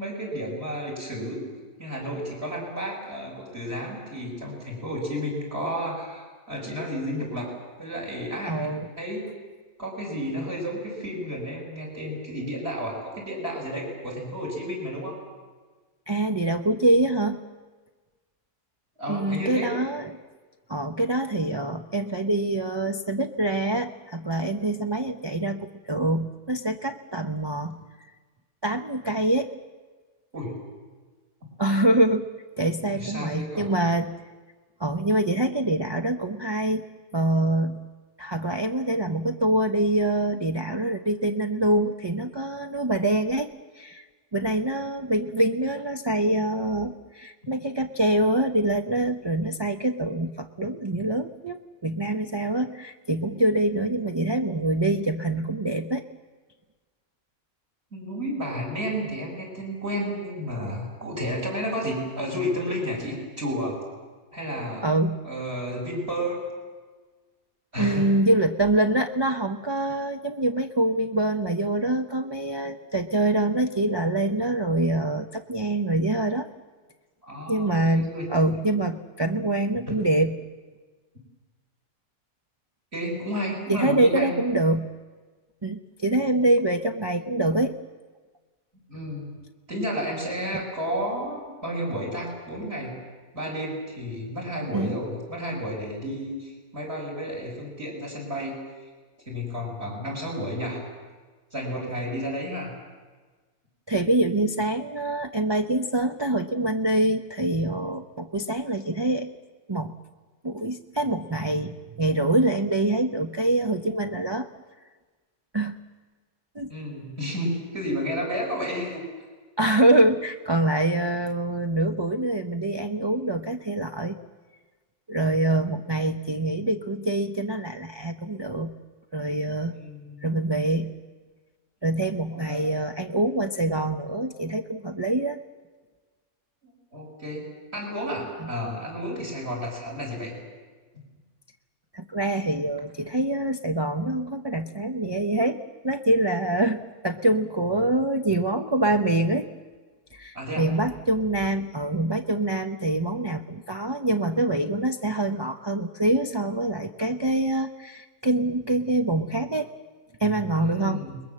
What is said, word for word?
mấy cái điểm uh, lịch sử như Hà Nội thì có Lăng Bác uh, Quốc Tử Giám, thì trong thành phố Hồ Chí Minh có uh, chị nói gì Dinh Độc Lập, với lại à thấy có cái gì nó hơi giống cái phim gần đây em nghe tên cái gì địa đạo, à có cái địa đạo gì đấy của thành phố Hồ Chí Minh mà đúng không? À, địa đạo Củ Chi á hả? Ờ hình Ừm, như cái thế. đó ờ, cái đó thì ờ, em phải đi ờ, xe buýt ra á, hoặc là em thuê xe máy em chạy ra cũng được. Nó sẽ cách tầm uh, tám mươi cây ấy. Ui, Chạy xe cũng xa vậy, thế cơ. nhưng mà ờ, nhưng mà chị thấy cái địa đạo đó cũng hay. Ờ, hoặc là em có thể làm một cái tour đi ờ, địa đạo đó, rồi đi Tây Ninh luôn, thì nó có núi Bà Đen ấy. Bữa nay nó Vinh Vinh nó nó xây ờ, mấy cái cáp treo á đi lên đó, rồi nó xây cái tượng Phật đứng hình như lớn nhất Việt Nam hay sao á. Chị cũng chưa đi nữa, nhưng mà chị thấy mọi người đi chụp hình cũng đẹp ấy. Núi Bà Đen thì em nghe tên quen, nhưng mà cụ thể là trong đấy nó có gì? Ở du lịch tâm linh hả chị? Chùa hay là Ừ. uh, Vinpearl? Ừm, du lịch tâm linh á, nó không có giống như mấy khu Vinpearl mà vô đó có mấy ờ, trò chơi đâu, nó chỉ là lên đó rồi ờ, thắp nhang rồi với thôi đó. Nhưng Oh, mà du lịch tâm ừ linh. nhưng mà cảnh quan nó cũng đẹp. Cái cũng hay, cũng Chị là thấy một đi ý cái đó cũng hay. được. Ừ, chị thấy em đi về trong ngày cũng được ấy. Ừ. Tính ra là em sẽ có bao nhiêu buổi ta? Bốn ngày ba đêm thì mất hai buổi rồi, Ừ. mất hai buổi để đi máy bay với lại phương tiện ra sân bay, thì mình còn khoảng năm sáu buổi nhỉ, dành một ngày đi ra đấy mà. Thì ví dụ như sáng á, em bay chuyến sớm tới Hồ Chí Minh đi thì ờ, một buổi sáng là chị thấy một buổi cái một ngày ngày rưỡi là em đi hết được cái Hồ Chí Minh rồi đó. Ừ. Cái gì mà nghe nó bé quá vậy? Còn lại ờ, nửa buổi nữa thì mình đi ăn uống đồ các thể loại, rồi ờ, một ngày chị nghĩ đi Củ Chi cho nó lạ lạ cũng được, rồi ờ, Ừ. rồi mình về, rồi thêm một ngày ờ, ăn uống quanh Sài Gòn nữa, chị thấy cũng hợp lý đó. Ok, ăn uống à? Ờ, ăn uống thì Sài Gòn đặc sản là gì vậy? Thật ra thì ờ, chị thấy ờ, Sài Gòn nó không có cái đặc sản gì hay hết, nó chỉ là tập trung của nhiều món của ba miền ấy. À thế Miền à? Bắc Trung Nam, ở miền Bắc Trung Nam thì món nào cũng có, nhưng mà cái vị của nó sẽ hơi ngọt hơn một xíu so với lại cái cái ờ, cái cái cái vùng khác ấy. Em ăn ngọt được không? Ừ.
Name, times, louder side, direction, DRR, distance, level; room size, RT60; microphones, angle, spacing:
voice 1, 0.0-1.4 1.8-9.3 9.8-15.2 19.0-19.7 30.3-30.6 32.9-33.7 57.9-63.8 64.3-64.9 65.2-66.4 67.7-68.1 77.2-78.7 79.9-80.0 82.9-84.3 88.9-89.3 89.7-93.0 93.3-98.5 99.3-100.8 101.5-102.7 116.7-119.0 129.8-130.3 132.3-132.6 136.6-137.5 137.7-140.3 150.3-150.7 160.5-161.2, equal, 45° right, -1 dB, 6.5 m, -32 dB
voice 2, 8.4-8.9 16.1-17.4 19.1-20.2 20.7-27.8 28.6-29.5 31.6-32.3 32.6-34.1 34.8-36.8 37.1-37.9 38.2-43.5 43.7-44.0 44.3-56.0 64.8-65.2 67.8-76.5 77.5-80.4 83.7-84.9 85.6-87.8 94.7-95.0 103.9-109.3 109.7-109.9 110.4-114.5 115.5-115.8 116.5-116.7 119.6-124.2 125.1-128.7 129.1-129.8 130.2-130.9 131.8-135.4 138.4-138.5 141.9-149.5 150.1-159.7 160.2-161.1, right 1 dB, 25° right, 4 dB, 0.5 m, -25 dB
29.0 x 21.0 x 7.5 m, 1.4 s
omnidirectional pair, 1.5 m